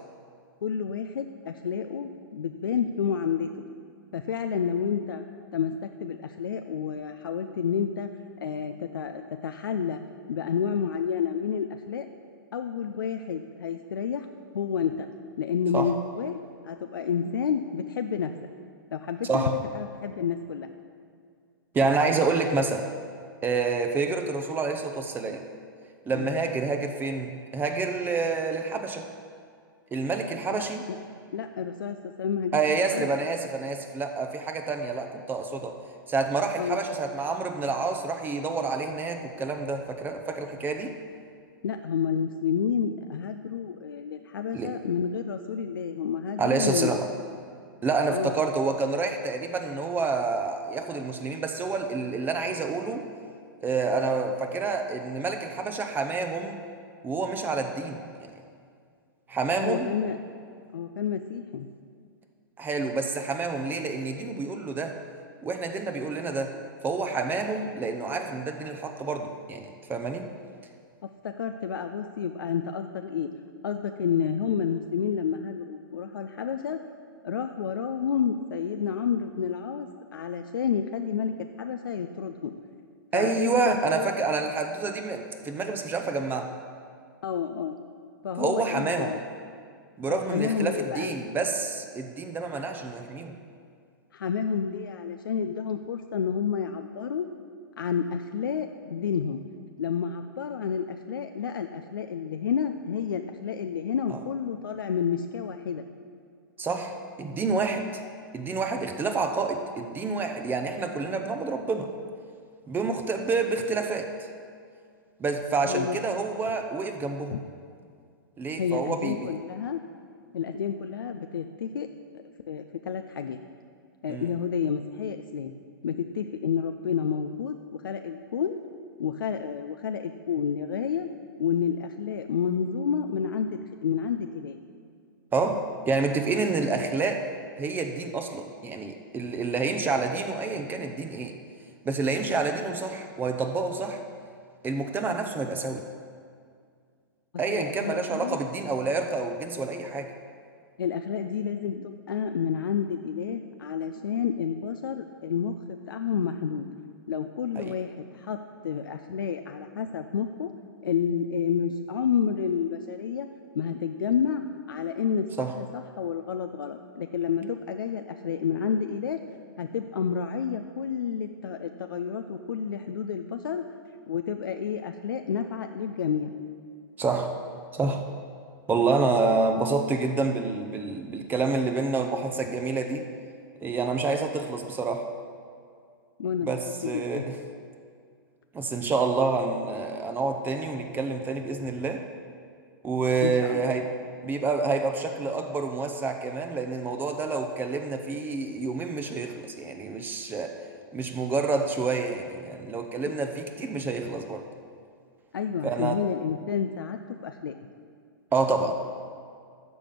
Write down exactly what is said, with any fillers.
كل واحد أخلاقه بتبان في معاملته. ففعلا لو انت تمسكت بالأخلاق وحاولت ان انت تتحلى بأنواع معينة من الأخلاق، أول واحد هيستريح هو انت، لأن من صح جواك هتبقى إنسان بتحب نفسك. لو حبيت نفسك صح هتعرف تحب الناس كلها. يعني أنا عايز أقول لك مثلا آه، في هجرة الرسول عليه الصلاة والسلام لما هاجر هاجر فين؟ هاجر ل- للحبشة. الملك الحبشي لا، الرسول عليه الصلاة والسلام ما آه هاجرش يثرب، للحبشة. انا اسف انا اسف لا في حاجه تانية، لا كنت اقصدها ساعه ما راح اه الحبشه، ساعه ما عمرو بن العاص راح يدور عليه هناك والكلام ده، فاكره فاكر الحكايه دي؟ لا، هم المسلمين هاجروا آه، للحبشة ليه؟ من غير رسول الله، هم عليه هاجروا الصلاه من والسلام. لا انا اه افتكرت هو كان رايح تقريبا ان هو ياخد المسلمين، بس هو ال- اللي انا عايز اقوله آه، انا فاكرها ان ملك الحبشه حماهم وهو مش على الدين، يعني هو حماهم. كان هو كان مسيحي. حلو، بس حماهم ليه؟ لان دينه بيقول له ده واحنا ديننا بيقول لنا ده، فهو حماهم لانه عارف ان ده الدين الحق برضه، يعني تفهماني؟ افتكرت بقى، بص، يبقى انت قصدك ايه؟ قصدك ان هم المسلمين لما هاجروا وراحوا الحبشة، راح وراهم سيدنا عمرو بن العاص علشان يخلي ملك الحبشة يطردهم. فعشان ايوه كده انا هو فاكر، انا الحدوته دي في دماغي بس مش عارف اجمعها. اه اه فهو فهو ايه حماهم بقى؟ برغم من حماهم اختلاف ليه بقى؟ الدين، بس الدين ده ما منعش انه يحميهم. حماهم ليه؟ علشان اداهم فرصة ان هم يعبروا عن اخلاق دينهم. لما عبروا عن الاخلاق، لقى الاخلاق اللي هنا هي الاخلاق اللي هنا، اه وكله طالع من مشكاة واحدة. صح، الدين واحد، الدين واحد، اختلاف عقائد، الدين واحد، يعني احنا كلنا بنعبد ربنا بمخت... ب- باختلافات، بس فعشان هي كده هو وقف جنبهم. ليه؟ هي فهو بي الاديان بي كلها الاديان كلها بتتفق في, في ثلاث حاجات: آه، مم. يهودية، مسيحية، اسلام. بتتفق ان ربنا موجود وخلق الكون، وخلق وخلق الكون لغاية، وان الاخلاق منظومة من عند الخ- من عند الاله. اه يعني متفقين ان الاخلاق هي الدين اصلا، يعني ال- اللي هيمشي على دينه ايا كان الدين ايه، بس اللي هيمشي على دينه صح وهيطبقه صح، المجتمع نفسه هيبقى سوي ايا كان، ملهاش الاخلاق علاقه دي بالدين او العرق او الجنس ولا اي حاجه. الاخلاق دي لازم تبقى من عند الاله، علشان البشر المخ بتاعهم محدود. لو كل حقيقي واحد حط اخلاق على حسب مخه، ال- مش عمر البشريه ما هتتجمع على ان الصح صح صح والغلط غلط. لكن لما تبقى جايه الاخلاق من عند اله، هتبقى مراعيه كل الت- التغيرات وكل حدود البشر، وتبقى ايه، اخلاق نافعه للجميع. صح صح. والله انا انبسطت جدا بال... بال... بالكلام اللي بينا والمحادثه الجميله دي، يعني انا مش عايزها تخلص بصراحه، وانا بس اتبسطت جدا. بس ان شاء الله هن... هنقعد تاني ونتكلم تاني باذن الله، ان شاء الله. وهيبقى هيبقى بشكل اكبر وموسع كمان، لان الموضوع ده لو اتكلمنا فيه يومين مش هيخلص، يعني مش مش مجرد شويه، يعني, يعني لو اتكلمنا فيه كتير مش هيخلص برضه. ايوه، عشان فانا هي الانسان سعادته في اخلاقه. اه طبعا.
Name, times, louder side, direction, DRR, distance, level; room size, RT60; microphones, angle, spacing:
voice 1, 0.6-3.5 4.1-5.2 5.5-8.1 8.4-10.0 10.3-12.1 12.5-14.3 14.5-15.1 15.4-16.4 16.7-18.4 18.9-19.4 19.7-20.7 26.1-26.3 30.5-30.6 31.3-33.1 36.6-36.8 41.6-47.0 48.1-48.3 59.6-60.2 60.7-61.7 71.0-73.3 73.6-76.8 77.2-82.5 83.1-84.1 87.2-87.8 88.2-89.2 90.1-91.1 92.5-92.7 94.1-97.3 97.8-99.4 99.8-105.8 115.6-116.0 117.3-117.4 118.6-119.8 120.3-121.9 122.5-123.4 124.0-125.5 125.8-128.6 129.0-131.1 131.4-134.6 147.5-148.4 150.8-156.7 157.1-158.4 158.6-160.5 160.8-163.3 163.5-164.4 164.7-169.2 169.6-173.6 174.1-176.3 186.2-186.5 186.8-187.3 193.2-193.7 205.3-207.6, left 7 dB, 70° left, 6 dB, 0.6 m, -30 dB
voice 2, 19.2-19.6 21.7-22.9 23.4-25.4 26.1-29.1 29.9-30.8 32.5-35.8 36.1-40.9 44.5-44.7 46.4-47.1 47.8-53.1 53.6-56.6 57.0-58.0 59.3-59.9 62.6-65.0 65.4-66.6 66.8-70.3 83.1-86.5 88.4-89.2 90.0-93.4 104.1-104.2 106.6-106.9 107.2-107.9 108.3-111.9 112.7-114.3 115.2-117.4 118.4-119.4 124.1-124.4 135.3-137.2 137.6-141.3 141.8-144.0 144.6-145.9 147.4-150.1 157.6-157.7 165.4-165.5 177.0-177.4 177.7-178.0 178.7-183.1 183.6-185.1 186.4-187.3 188.5-192.0 192.8-193.9 194.2-200.6 200.9-204.4 205.6-206.0 208.3-208.7, right 4 dB, 15° right, 6 dB, 0.8 m, -28 dB
13.5 x 5.0 x 8.6 m, 2.2 s
figure-of-eight pair, 110°, 12 cm